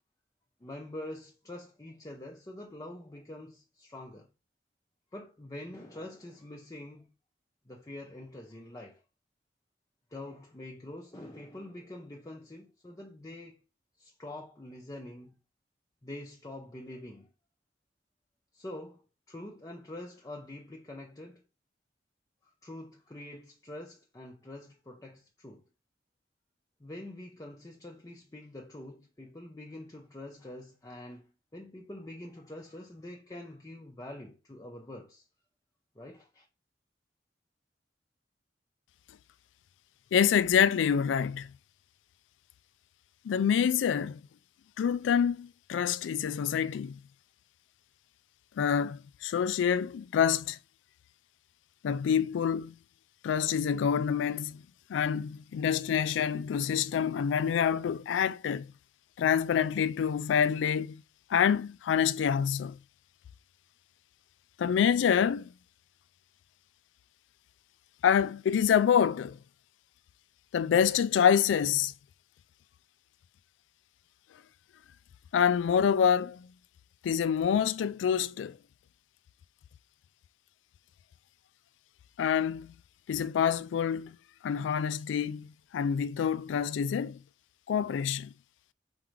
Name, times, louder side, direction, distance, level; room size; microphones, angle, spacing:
voice 1, 0.6-4.3 5.1-7.1 7.7-9.0 10.1-13.6 14.0-15.4 16.0-17.3 18.5-19.0 19.3-21.4 22.4-25.6 26.8-31.3 31.5-35.3 35.9-36.5, left 1 dB, 20° left, 0.6 m, -45 dB
voice 2, 40.1-41.5 43.2-44.2 44.8-47.0 48.6-50.6 51.8-52.7 53.2-54.6 54.9-58.7 59.2-61.0 61.3-62.8 64.6-65.5 68.0-69.4 70.5-71.9 75.3-76.5 77.0-78.6 82.2-82.7 83.1-84.2 84.4-87.2 87.7-88.3, left 8 dB, 85° left, 0.3 m, -27 dB
4.4 x 3.8 x 3.1 m
head